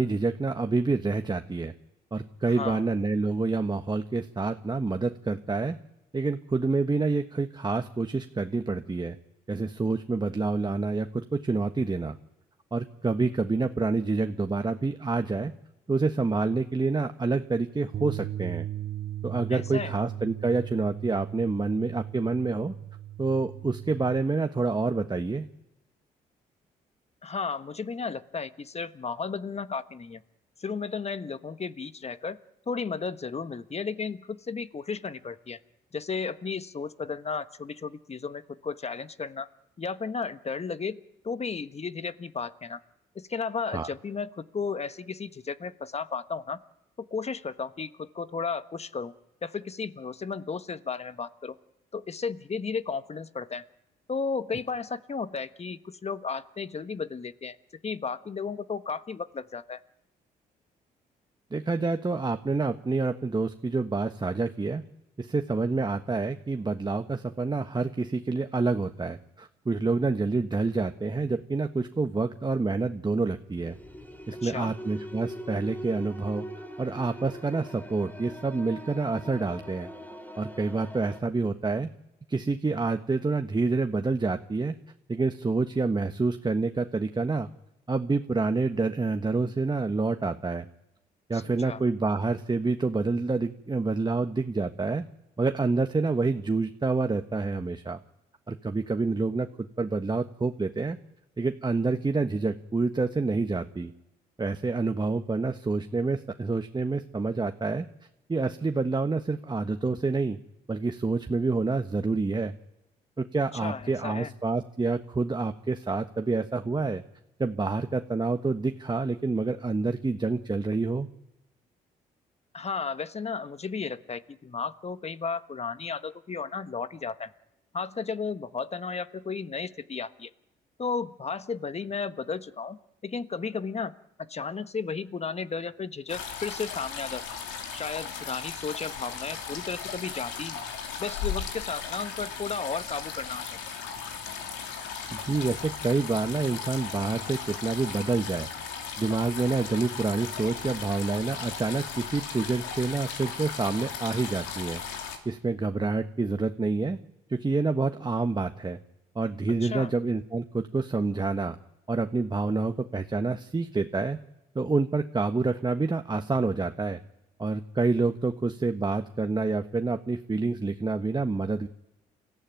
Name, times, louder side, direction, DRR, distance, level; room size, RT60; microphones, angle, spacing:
voice 1, 0.0-1.7 2.1-5.8 6.1-9.2 9.5-12.2 12.7-15.5 15.9-18.7 19.2-22.7 23.2-25.5 43.7-43.9 61.5-64.8 65.2-73.8 74.3-76.5 76.8-79.9 80.4-81.9 82.3-84.8 85.1-87.5 87.9-90.7 91.3-95.0 95.4-98.0 98.5-101.0 101.4-103.9 104.4-107.9 108.3-110.4 110.7-112.6 113.2-117.0 117.4-121.1 145.1-148.5 149.0-154.8 155.2-157.0 157.3-158.8 159.1-161.6 161.9-164.2 164.5-167.0 167.4-171.7, right 3 dB, 25° right, 7 dB, 1.4 m, -28 dB
voice 2, 2.5-2.8 19.5-19.9 27.2-30.2 30.6-32.4 32.7-35.6 35.9-39.5 39.8-42.8 43.1-46.6 47.0-49.1 49.4-51.5 51.9-53.6 54.1-57.6 57.8-59.8 74.4-74.7 91.3-91.8 113.6-114.3 122.5-127.3 127.7-130.3 130.8-133.9 134.2-137.4 137.7-140.6 141.0-143.6 159.6-159.9, left 5 dB, 35° left, 13 dB, 1.3 m, -34 dB
Bass guitar, 17.9-24.2, right 13 dB, 55° right, 0.9 m, -37 dB
sound 1, 73.6-81.2, equal, 10° left, 3.5 m, -42 dB
sound 2, 136.1-155.2, left 6 dB, 85° left, 3.3 m, -37 dB
29.5 x 15.0 x 9.3 m, 0.92 s
hypercardioid pair, 55°, 18 cm